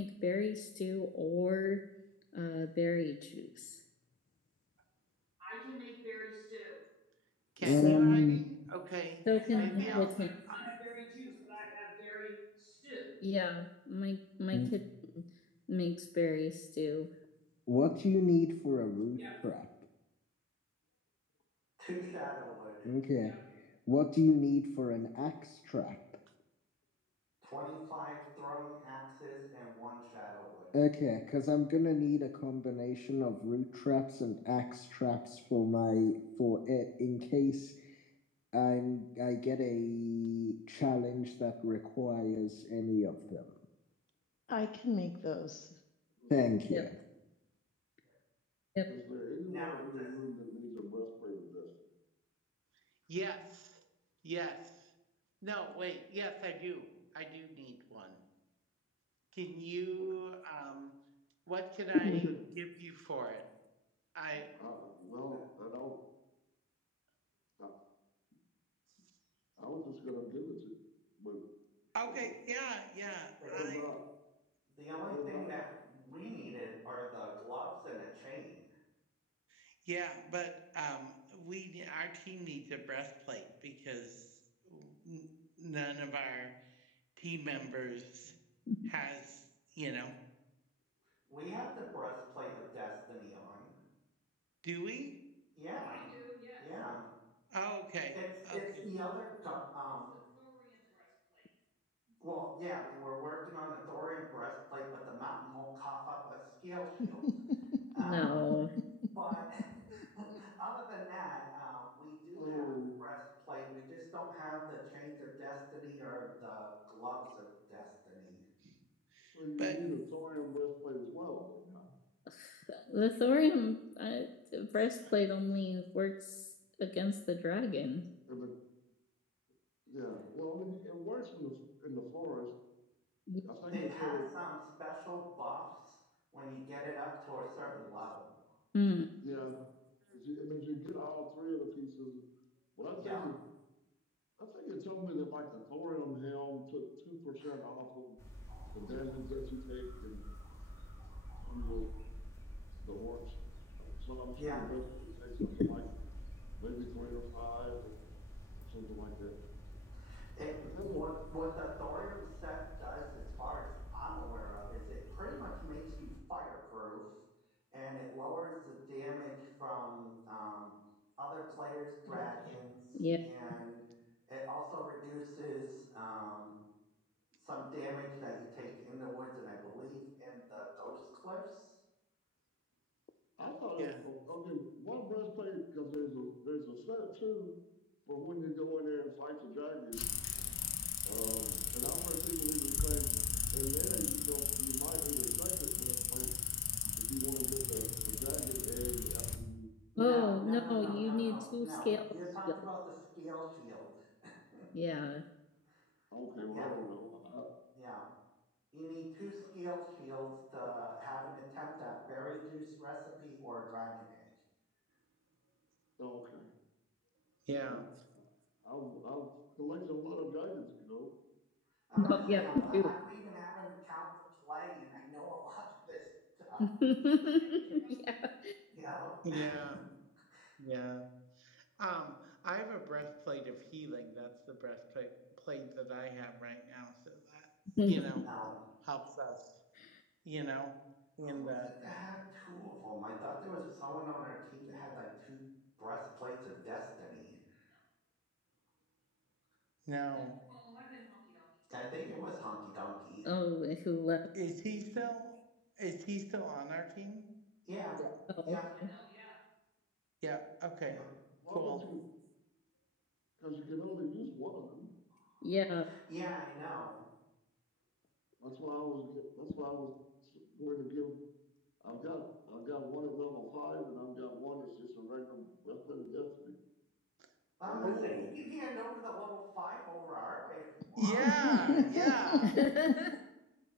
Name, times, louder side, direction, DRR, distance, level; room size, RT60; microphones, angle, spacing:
voice 1, 0.0-1.8 2.3-3.8 7.6-8.4 9.3-10.3 13.2-14.8 15.7-17.1 17.7-19.2 19.4-19.7 22.8-26.0 30.7-36.1 36.4-38.0 38.5-43.4 44.5-45.7 46.3-47.0 48.8-48.9 62.0-62.2 88.7-88.8 107.2-107.6 108.0-108.7 122.3-126.5 126.8-128.0 133.3-133.4 138.7-139.1 172.9-173.2 200.0-202.0 204.7-205.2 222.0-222.4 222.7-222.8 226.6-228.2 228.4-228.5 237.8-238.2 239.8-240.0 253.3-254.2 258.5-258.6 265.4-265.8 281.0-283.2, left 4 dB, 40° left, 9 dB, 0.3 m, -33 dB
voice 2, 5.4-6.8 9.3-13.1 19.2-19.4 21.8-22.9 23.2-23.4 27.4-30.7 48.0-48.1 49.5-50.1 73.4-73.5 74.8-78.5 91.3-93.7 95.6-97.1 98.1-98.2 98.5-101.4 102.2-107.2 107.9-108.5 109.2-112.7 113.0-113.2 113.5-118.4 133.7-136.0 136.3-138.4 143.0-143.2 147.4-147.5 148.5-148.9 149.9-150.0 150.3-151.8 154.4-154.6 159.9-167.0 167.7-170.7 171.2-173.8 174.3-176.5 177.4-181.7 199.9-204.8 205.7-205.8 206.5-206.7 207.8-208.0 208.7-214.3 221.9-224.1 224.4-226.1 226.4-226.6 227.8-228.2 228.7-229.5 230.3-230.5 238.2-238.6 241.2-241.5 241.8-245.4 245.8-247.8 250.5-253.3 257.6-258.0 258.5-259.4 260.9-261.0 265.3-265.5 265.8-267.1 277.6-281.3 281.7-281.8 282.9-283.0, equal, 25° right, -10 dB, 3.7 m, -46 dB
voice 3, 7.6-9.2 9.5-10.1 10.5-10.6 53.1-53.8 54.2-54.9 55.4-56.9 57.1-58.2 59.3-60.9 61.5-63.5 64.1-64.5 71.9-73.8 79.5-84.2 84.6-85.3 85.6-86.5 87.2-88.4 88.9-89.4 89.8-90.1 94.6-95.1 97.5-98.1 98.4-98.6 118.6-118.7 119.1-119.8 183.8-184.0 196.2-196.3 196.7-196.9 217.5-217.8 229.2-229.8 230.6-231.0 231.4-235.1 235.4-237.5 237.8-238.2 238.9-239.4 240.2-240.8 241.2-241.7 249.9-250.3 254.3-255.4 255.8-257.2 258.0-258.1 260.2-261.0 261.5-261.8 277.8-278.3 281.0-282.5, right 4 dB, 75° right, 9 dB, 0.8 m, -41 dB
voice 4, 48.9-51.7 62.0-62.4 64.3-66.0 67.6-67.7 69.6-70.8 71.2-71.4 72.2-72.3 73.5-74.0 75.1-75.6 112.3-113.0 119.3-121.9 128.3-128.5 129.9-131.5 131.8-132.5 133.4-134.3 139.2-139.7 140.1-142.2 142.8-143.3 144.4-148.2 148.7-150.3 151.4-151.8 152.8-153.4 153.8-155.8 156.6-157.9 158.7-159.3 160.7-161.0 172.1-172.6 183.4-187.5 188.1-190.0 191.0-193.1 193.5-196.3 196.9-199.7 200.7-201.0 206.1-207.5 209.4-209.5 216.0-216.5 217.7-217.8 218.2-218.3 218.6-219.3 219.6-221.1 222.2-222.8 261.4-262.0 263.4-264.9 268.4-269.9 270.3-271.2 271.8-276.5 277.7-278.3 281.5-282.1, left 2 dB, 90° left, 4 dB, 1.3 m, -43 dB
sound 1, 148.2-166.2, equal, 15° left, 1.5 m, -48 dB
sound 2, 189.9-199.4, left 9 dB, 70° left, 0.8 m, -37 dB
11.5 x 7.6 x 4.0 m, 0.92 s
head